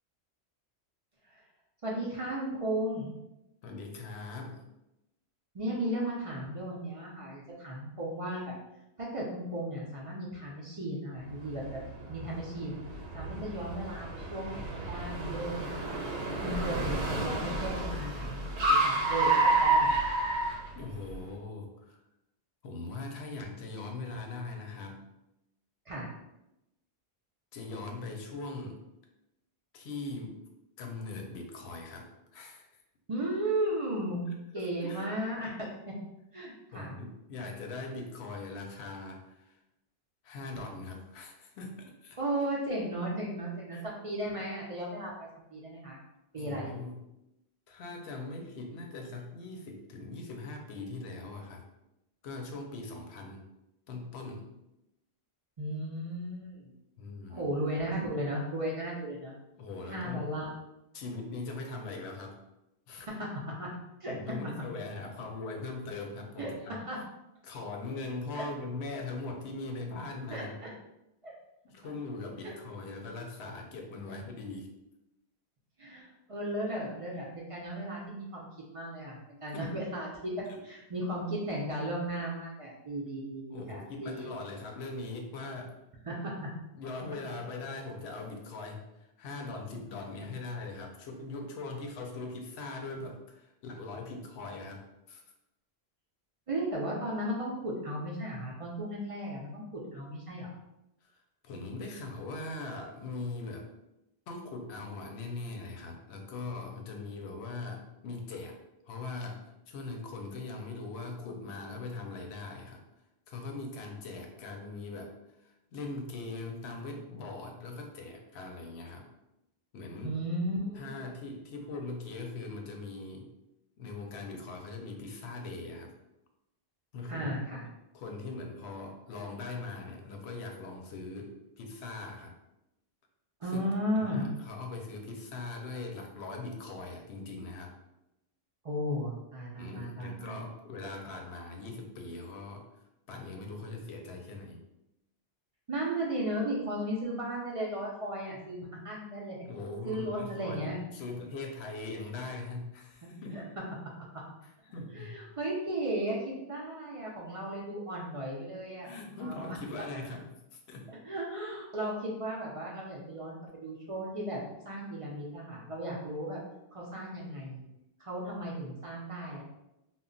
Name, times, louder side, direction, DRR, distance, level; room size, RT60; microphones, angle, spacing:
voice 1, 1.8-3.1 5.5-8.5 9.0-11.8 12.1-12.8 13.1-16.0 16.4-18.4 18.8-20.1 25.9-26.1 33.1-34.2 34.5-35.9 36.3-36.9 42.2-46.0 46.3-46.7 55.6-56.7 57.3-59.3 59.9-60.5 63.1-63.7 64.0-64.1 66.4-66.5 66.9-67.0 68.3-68.4 70.3-70.7 71.2-71.3 72.4-72.5 75.8-80.3 80.6-84.3 86.1-86.4 96.5-100.5 120.0-120.9 127.1-127.6 133.4-134.3 138.6-140.4 145.7-149.4 149.8-150.8 153.3-153.4 154.9-159.6 160.9-166.4 166.7-167.6 168.0-169.4, right 1 dB, 50° right, -4 dB, 0.4 m, -35 dB
voice 2, 3.6-4.6 20.7-22.0 22.6-25.0 27.5-28.8 29.7-30.4 30.8-32.7 34.5-35.1 36.7-39.6 40.2-42.2 43.7-43.8 46.3-47.0 47.7-51.6 52.2-53.5 53.9-54.5 57.0-57.5 59.6-60.3 60.9-62.4 62.9-63.1 64.1-66.8 67.4-70.6 71.6-74.7 79.5-79.8 80.5-80.6 83.5-85.7 86.7-95.2 101.0-101.1 101.4-103.7 104.3-108.5 108.9-112.8 113.3-115.1 115.4-119.1 119.7-120.2 120.8-123.3 123.8-125.9 126.9-127.3 127.9-132.3 133.5-133.7 133.9-137.7 139.6-142.6 143.1-144.6 149.5-153.5 154.4-155.2 158.8-160.9, left 3 dB, 80° left, 3 dB, 0.8 m, -41 dB
Car, 11.3-21.2, right 2 dB, 85° right, 0.9 m, -30 dB
2.2 x 2.0 x 3.7 m, 0.89 s
omnidirectional pair, 1.1 m